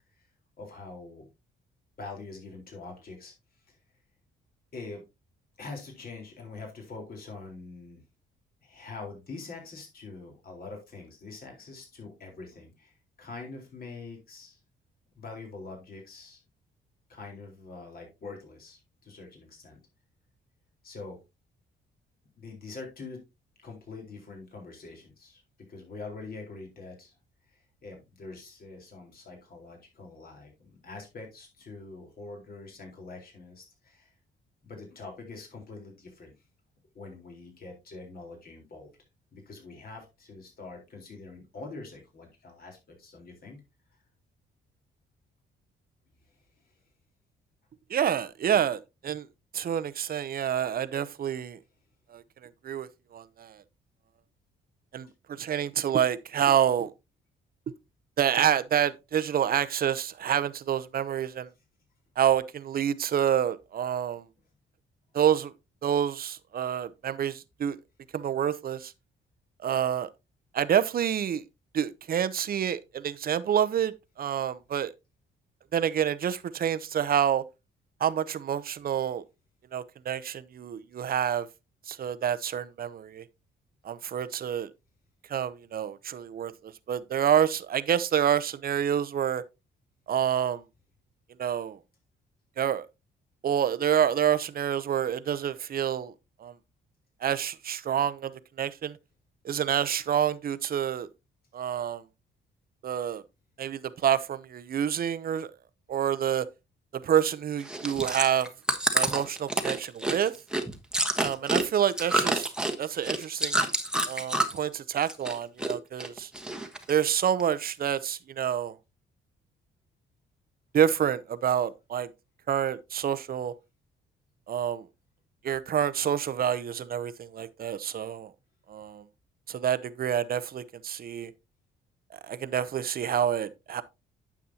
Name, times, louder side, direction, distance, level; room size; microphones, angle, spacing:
voice 1, 0.6-1.3 2.0-3.3 3.7-3.8 4.7-5.0 5.6-8.0 8.6-14.6 15.2-16.4 17.1-19.8 20.8-21.2 22.4-23.2 23.6-25.4 25.7-27.2 27.5-34.1 34.6-36.3 36.9-38.9 39.3-43.6, left 3 dB, 50° left, 4.1 m, -44 dB
voice 2, 47.9-49.3 49.5-51.6 52.1-52.2 52.6-52.9 53.1-53.5 54.9-55.1 55.4-56.9 58.2-61.5 62.2-64.2 65.1-65.5 65.8-67.8 68.1-68.9 69.6-70.1 70.5-71.4 71.7-74.9 75.7-77.4 78.0-79.2 79.7-81.5 81.9-83.2 83.8-84.7 85.3-86.5 86.9-89.4 90.1-90.6 91.4-91.8 92.6-92.9 93.4-96.1 96.4-96.5 97.2-98.3 98.6-99.0 99.4-101.1 101.5-102.0 102.8-103.2 103.6-105.5 105.9-106.4 107.0-108.5 108.9-110.3 111.2-112.5 112.8-113.6 114.1-116.3 116.9-118.7 120.7-122.1 122.5-123.5 124.5-124.8 125.4-128.3 128.7-129.0 129.5-131.3 132.3-133.8, right 9 dB, 50° right, 0.7 m, -27 dB
Chewing mastication, 107.6-114.7 115.0-115.7 116.0-116.9 117.4-117.5, right 1 dB, 5° right, 1.3 m, -28 dB
9.5 x 7.2 x 2.8 m
cardioid pair, 90°, 20 cm